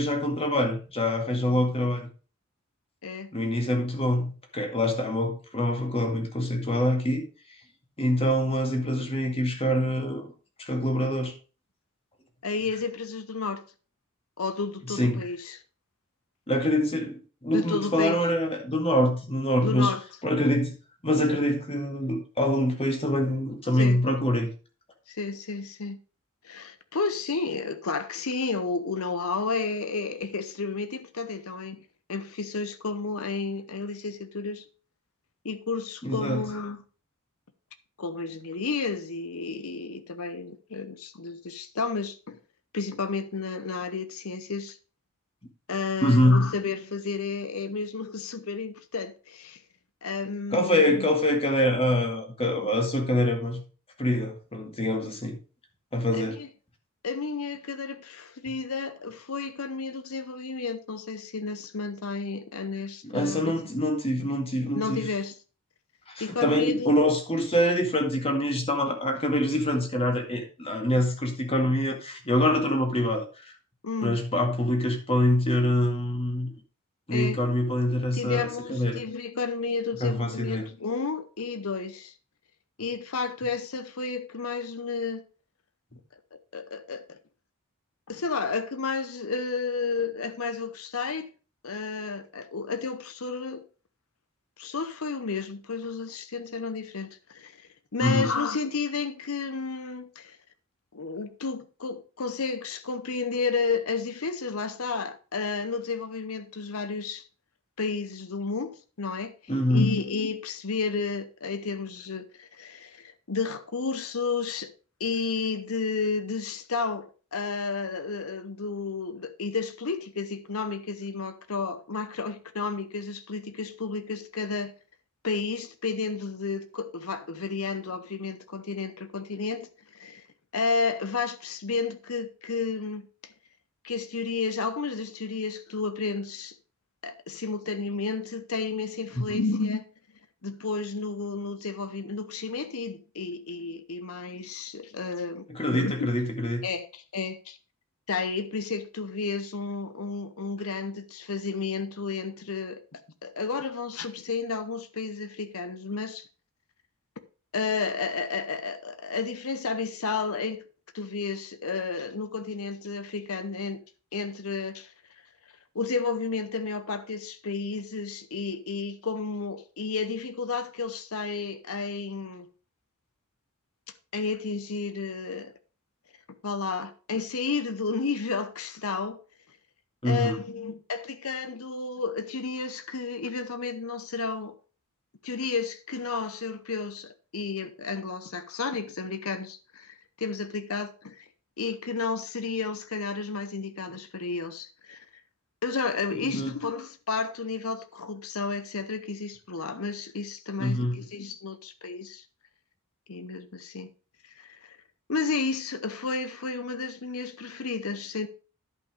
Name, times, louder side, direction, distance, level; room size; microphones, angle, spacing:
voice 1, 0.0-2.1 3.3-7.2 8.0-10.3 10.6-11.3 14.9-15.2 16.5-19.9 20.2-20.7 21.0-24.5 36.0-36.4 46.0-46.5 50.5-53.6 54.0-55.4 55.9-56.4 63.0-65.1 66.1-73.5 74.0-76.5 77.1-79.0 80.0-80.7 98.0-98.3 109.5-109.9 139.2-139.3 145.5-146.6 180.0-180.3 196.1-196.5 200.6-201.0, left 1 dB, 25° left, 2.0 m, -25 dB
voice 2, 12.4-13.6 14.4-15.6 17.5-18.2 19.6-20.0 23.7-24.0 25.1-26.0 26.4-31.8 32.1-34.7 35.4-36.8 38.0-42.4 42.7-44.8 45.7-49.6 50.0-51.1 56.1-56.5 57.0-63.5 64.7-65.3 66.2-66.9 73.8-74.2 77.1-77.4 78.1-82.1 82.8-85.2 86.3-87.2 88.1-91.3 91.6-93.6 94.6-97.6 97.9-100.4 100.9-107.2 107.8-114.7 115.0-117.1 117.3-124.7 125.2-129.7 129.9-130.2 130.5-133.3 133.8-136.5 137.0-139.8 140.4-145.4 145.7-145.9 146.6-147.6 148.1-156.2 157.5-160.6 160.9-163.8 164.1-164.9 165.7-172.5 174.1-175.5 176.4-179.2 180.0-184.5 185.2-191.2 191.6-195.0 195.6-202.2 203.1-203.9 204.4-204.8 205.1-208.3, left 4 dB, 75° left, 0.9 m, -32 dB
11.0 x 5.8 x 5.0 m
head